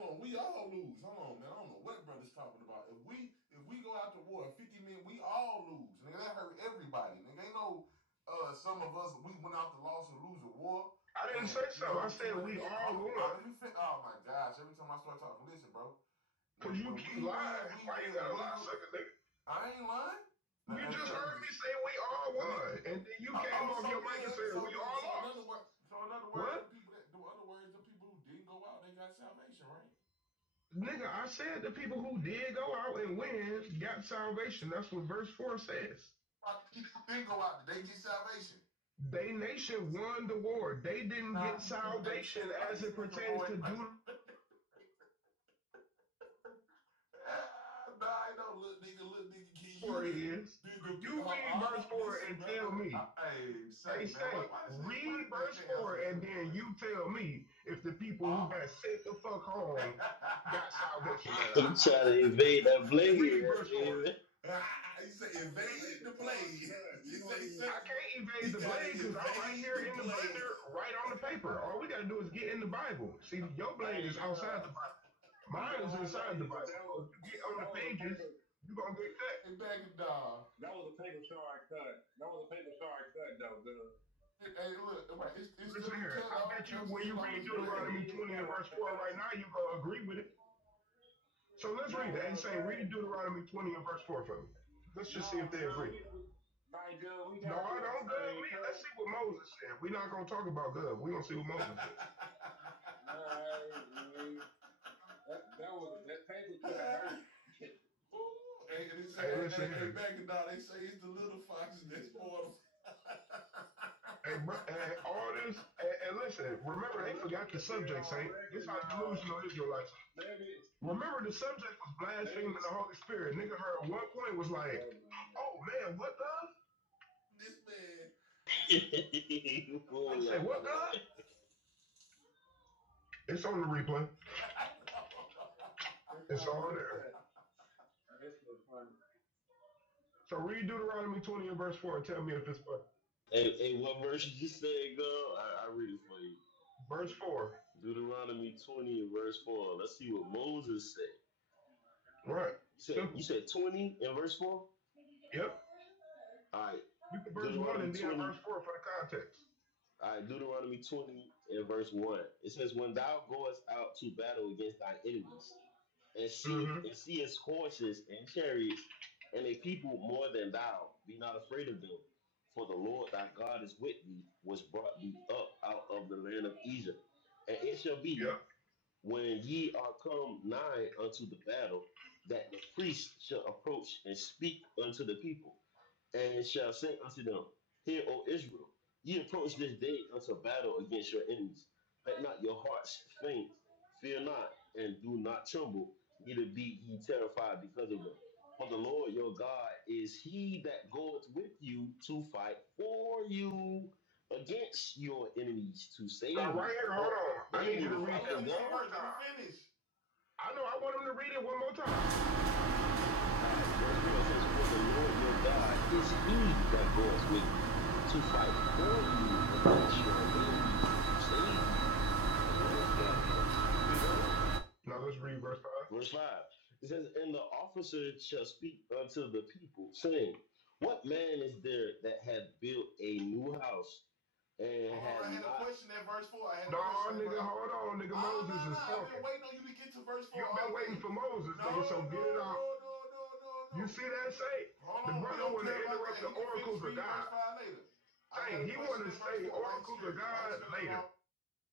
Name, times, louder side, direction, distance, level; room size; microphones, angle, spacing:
voice 1, 0.0-7.8 8.3-10.9 11.3-15.9 16.6-18.7 19.5-20.2 20.7-21.4 22.4-22.6 23.3-25.6 25.9-29.9 36.4-38.6 41.3-43.7 44.7-44.9 46.4-46.8 47.1-50.2 50.6-56.5 58.2-58.8 59.7-61.9 63.8-64.0 64.4-67.8 68.4-70.4 71.0-71.9 74.4-74.7 79.4-80.4 84.4-87.9 101.5-103.3 103.7-104.2 104.8-105.1 106.6-107.2 108.1-112.5 112.8-115.0 127.3-128.1 130.1-130.4 134.4-135.7 207.8-209.6 234.9-237.5 238.1-241.0 241.5-243.9 244.8-247.8 248.3-251.0, equal, 90° right, 1.6 m, -45 dB
voice 2, 11.1-13.3 16.6-19.1 20.7-25.3 26.3-26.6 30.7-36.1 39.0-43.9 49.8-50.6 50.8-53.0 53.9-59.9 60.5-61.7 63.1-64.0 65.7-65.8 67.7-74.9 75.5-78.2 78.6-79.4 85.7-90.2 91.6-94.5 94.9-95.9 97.4-101.9 109.2-109.9 114.2-120.1 120.8-121.7 122.0-124.8 125.1-126.5 130.1-131.0 133.3-134.5 135.8-136.0 136.3-137.0 140.3-142.8 146.8-147.6 152.2-152.5 153.0-153.2 155.3-155.5 157.1-159.4 166.4-166.8 178.2-178.4 182.0-182.1 182.8-182.9 206.3-209.2 210.4-212.2 223.0-223.4 224.8-225.9 236.7-239.2 240.3-242.6 243.7-244.7 245.0-247.3 248.3-251.0, right 1 dB, 5° right, 0.5 m, -42 dB
voice 3, 61.2-64.2 128.5-131.0 143.3-146.4 147.8-151.1 152.9-154.6 156.5-156.8 157.3-158.3 160.0-165.5 166.1-168.8 169.3-172.0 172.6-176.9 177.5-178.3 179.0-181.8 182.3-185.5 186.1-187.4 187.9-188.7 189.0-191.5 192.1-193.5 194.0-195.9 196.2-198.2 198.6-203.9 204.3-206.6 207.0-207.2 207.5-208.8 213.4-217.7 218.1-221.8 222.5-223.5 223.9-224.3 225.9-226.5 226.8-230.4 230.8-234.0 234.6-235.6, left 5 dB, 50° left, 0.4 m, -38 dB
voice 4, 65.3-67.6 73.8-74.7 75.3-77.1 77.5-78.4 79.0-79.2 80.3-84.0 85.2-85.3 87.2-89.2 90.4-91.1 91.5-92.9 93.8-94.1 94.7-96.2 96.7-98.8 102.9-104.4 105.0-107.2 107.6-107.7 109.0-109.1 111.8-112.3 116.7-119.2 120.2-120.7 121.6-121.7 122.2-122.7 123.9-124.2 124.6-125.1 125.3-125.5 127.0-127.2 130.4-130.9 132.2-133.1 134.4-134.7 136.1-137.1 137.6-137.7 138.1-139.2 139.5-140.3 141.1-141.3 145.3-146.9 147.5-147.6 148.2-148.6 149.4-149.6 150.1-150.4 151.5-152.3 154.0-154.1 154.9-156.4 157.0-157.3 158.1-158.3 160.5-160.6 161.0-161.2 161.8-162.1 165.2-166.2 167.6-167.7 168.4-168.7 169.2-169.8 170.6-170.7 171.3-171.8 173.0-173.1 175.0-175.9 176.4-176.7 177.2-178.0 179.5-179.6 185.7-185.9 189.6-189.7 192.1-192.3 192.9-193.3 193.7-194.7 197.9-198.8, right 1 dB, 25° right, 0.9 m, -51 dB
sound 1, 211.9-224.6, right 4 dB, 65° right, 0.4 m, -33 dB
5.0 x 2.0 x 2.9 m
head